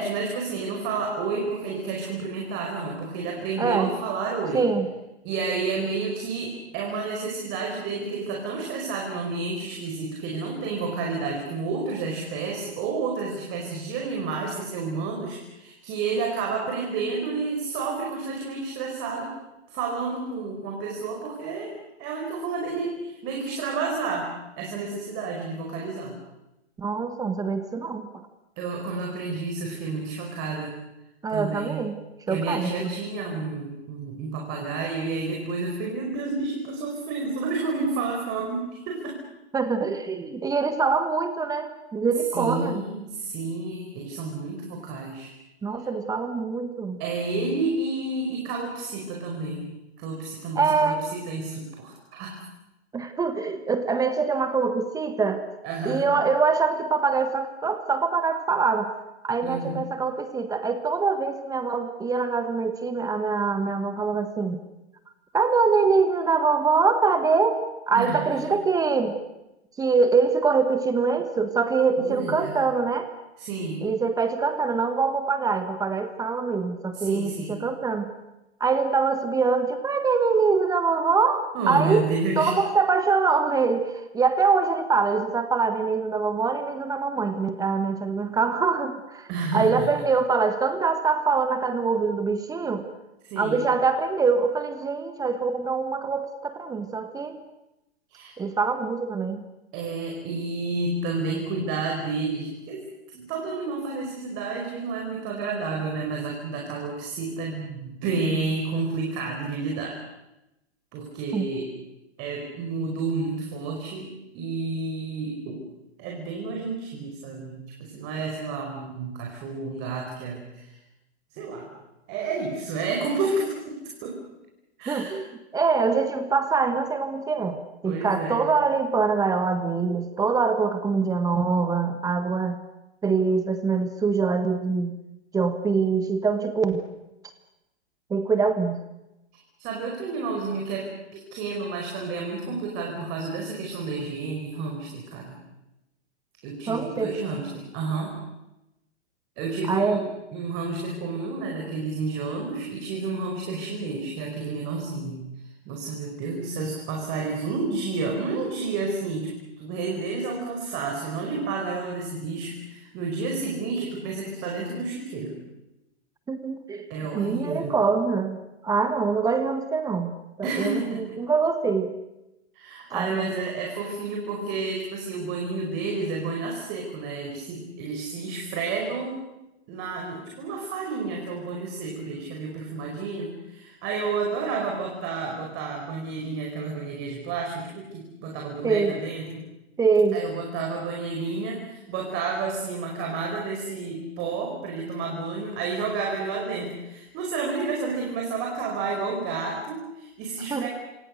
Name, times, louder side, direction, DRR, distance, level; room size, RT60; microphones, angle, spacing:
voice 1, 0.0-4.6 5.2-19.3 19.7-24.3 24.6-26.2 28.6-30.7 31.3-31.8 32.3-39.2 42.3-45.3 45.7-45.9 47.0-49.7 50.0-52.4 55.6-56.1 59.4-59.8 67.9-68.4 72.0-72.7 73.4-73.8 76.9-77.6 81.5-82.5 89.3-89.9 93.2-93.6 98.1-98.3 99.7-110.0 110.9-111.7 112.2-115.6 116.0-120.8 121.3-121.7 122.1-124.2 124.8-125.2 127.8-128.5 139.6-140.9 141.3-145.4 146.4-148.2 149.4-150.0 150.3-155.3 155.6-159.3 159.6-165.4 166.9-167.7 170.4-171.0 172.5-179.2 179.7-189.4 190.1-200.7, right 4 dB, 30° right, 1 dB, 5.1 m, -30 dB
voice 2, 3.6-3.9 4.5-4.9 26.8-28.1 31.2-31.9 32.3-32.9 39.5-42.8 45.6-47.0 50.5-51.0 52.9-55.4 55.8-58.9 59.2-64.6 65.3-67.6 67.9-69.2 69.8-73.1 73.8-78.1 78.6-82.1 82.4-92.8 93.4-97.4 98.4-99.4 111.3-111.4 124.9-125.2 125.5-132.6 133.0-135.0 135.3-136.8 138.1-138.8 146.7-147.1 149.6-150.0 166.3-166.9 167.1-168.4 168.6-171.9 172.9-173.3 188.6-188.9 189.8-190.2 200.5-200.7, right 4 dB, 10° right, 9 dB, 1.5 m, -24 dB
27.5 x 26.0 x 6.6 m, 0.93 s
hypercardioid pair, 130°, 34 cm